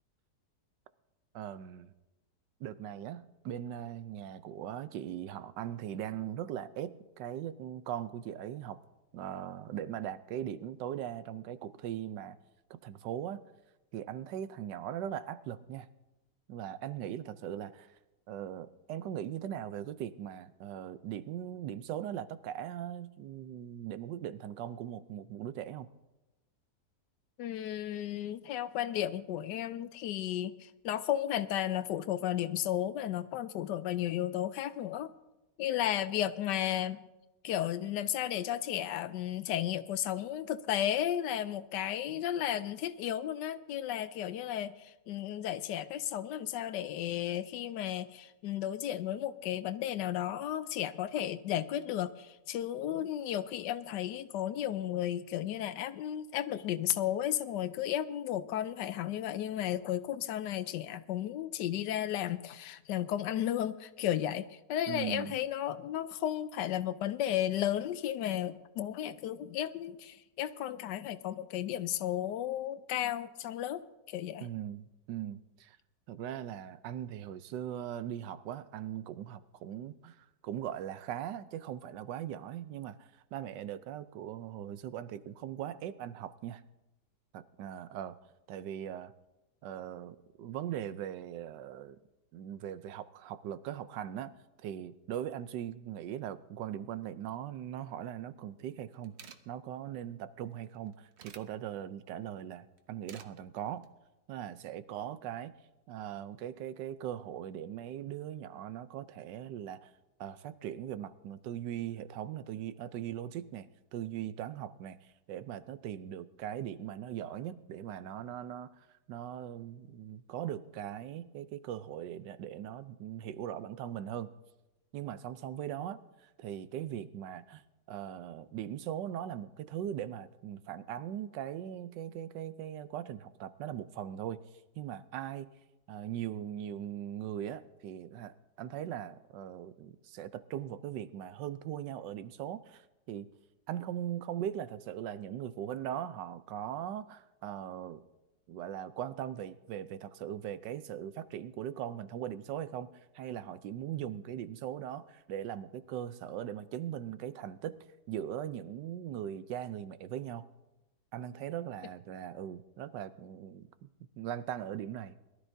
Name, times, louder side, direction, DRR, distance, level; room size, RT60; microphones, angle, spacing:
voice 1, 1.3-1.9 2.6-8.8 9.1-12.4 12.7-13.4 13.9-15.9 16.5-17.9 18.3-25.9 64.9-65.4 74.4-75.8 76.1-86.6 87.3-88.2 88.5-89.1 89.6-92.0 92.3-94.3 94.6-99.1 99.5-103.9 104.3-105.5 105.9-109.9 110.2-124.3 124.9-127.6 127.9-134.4 134.7-135.5 135.9-143.3 143.7-148.0 148.5-152.9 153.1-157.8 158.1-160.5 161.1-163.9 164.2-165.1, right 10 dB, 85° right, 14 dB, 1.3 m, -40 dB
voice 2, 27.4-35.1 35.6-37.0 37.4-73.8 74.1-74.4, left 11 dB, 80° left, 13 dB, 1.2 m, -34 dB
sound 1, 98.7-98.8 98.9-99.4 100.6-101.4 102.8-103.3 103.7-103.9, right 7 dB, 55° right, 0.7 m, -51 dB
22.0 x 12.5 x 2.7 m, 1.0 s
omnidirectional pair, 1.9 m